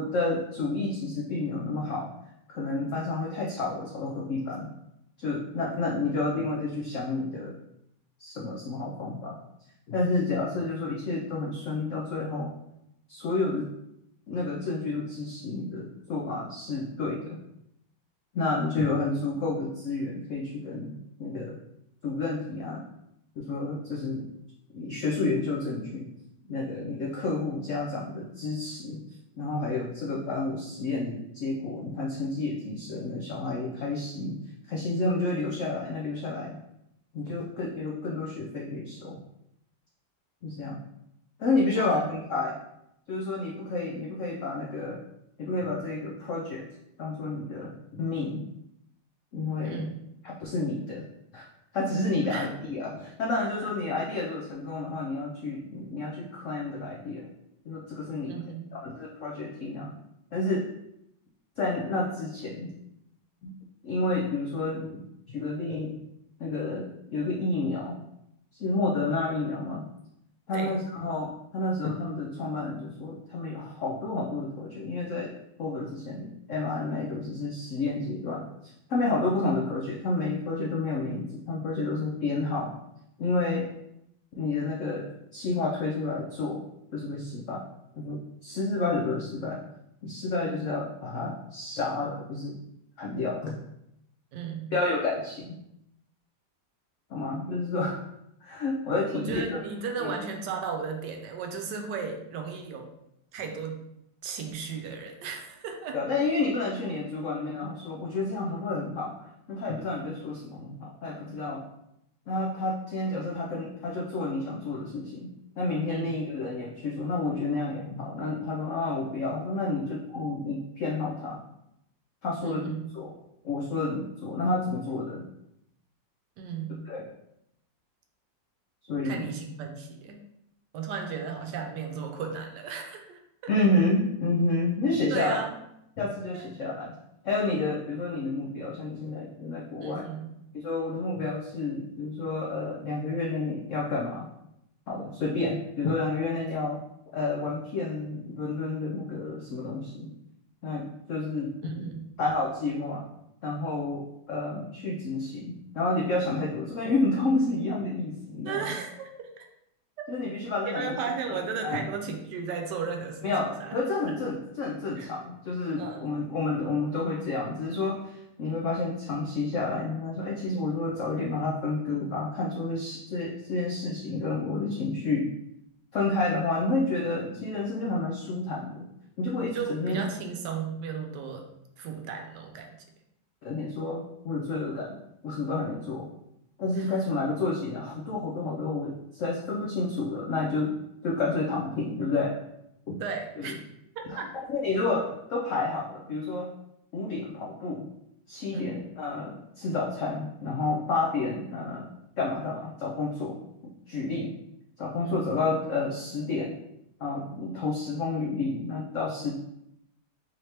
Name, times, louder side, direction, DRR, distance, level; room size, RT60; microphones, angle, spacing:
voice 1, 0.0-2.1 2.5-4.7 5.2-7.5 8.2-9.4 9.9-12.5 13.1-13.7 14.3-17.4 18.3-20.9 21.2-21.6 22.0-22.8 23.4-24.3 24.7-26.1 26.5-29.0 29.4-34.4 34.7-36.6 37.1-39.2 40.4-40.8 41.4-42.6 43.1-45.0 45.4-46.7 47.0-48.4 49.3-49.9 50.2-51.1 51.3-51.5 51.7-57.3 57.6-58.4 58.7-59.9 60.3-60.7 61.6-62.7 63.4-63.5 63.8-66.0 66.4-68.0 68.5-69.9 70.5-75.3 75.6-82.7 83.2-83.7 84.3-86.6 86.9-87.6 87.9-89.6 90.0-92.6 93.0-93.5 94.7-95.6 97.1-98.0 98.4-99.3 100.0-100.1 105.9-111.6 112.3-121.4 122.2-123.1 123.4-125.3 126.9-127.1 128.9-129.3 133.5-135.4 136.0-136.9 137.2-140.1 140.5-144.3 144.9-146.8 147.1-150.1 150.6-151.9 152.2-153.1 153.4-158.8 160.1-161.0 161.3-161.9 163.2-175.3 175.9-178.9 179.2-180.0 183.4-185.0 185.2-186.1 186.6-190.8 191.0-192.3 192.9-193.0 193.4-193.5 194.1-194.2 194.5-196.5 196.9-197.9 198.3-204.4 204.8-206.6 207.0-209.3, left 3 dB, 85° left, -3 dB, 0.6 m, -30 dB
voice 2, 41.7-42.1 49.6-49.9 52.2-52.5 53.6-53.7 58.3-58.8 70.5-70.7 94.3-94.7 99.0-102.9 103.3-103.8 104.2-106.0 115.9-116.1 122.4-122.8 126.4-126.8 129.0-130.2 130.7-133.5 135.1-135.5 136.3-136.7 139.8-140.3 146.4-146.6 151.6-152.1 158.4-159.5 160.0-160.1 160.7-163.3 163.6-163.7 164.1-164.2 165.0-165.1 165.8-166.1 179.5-181.5 181.8-182.7 186.8-186.9 193.0-193.5 194.0-194.3 198.5-198.8 205.0-205.2, right 6 dB, 75° right, 3 dB, 1.2 m, -35 dB
3.9 x 2.9 x 3.2 m, 0.81 s
omnidirectional pair, 2.0 m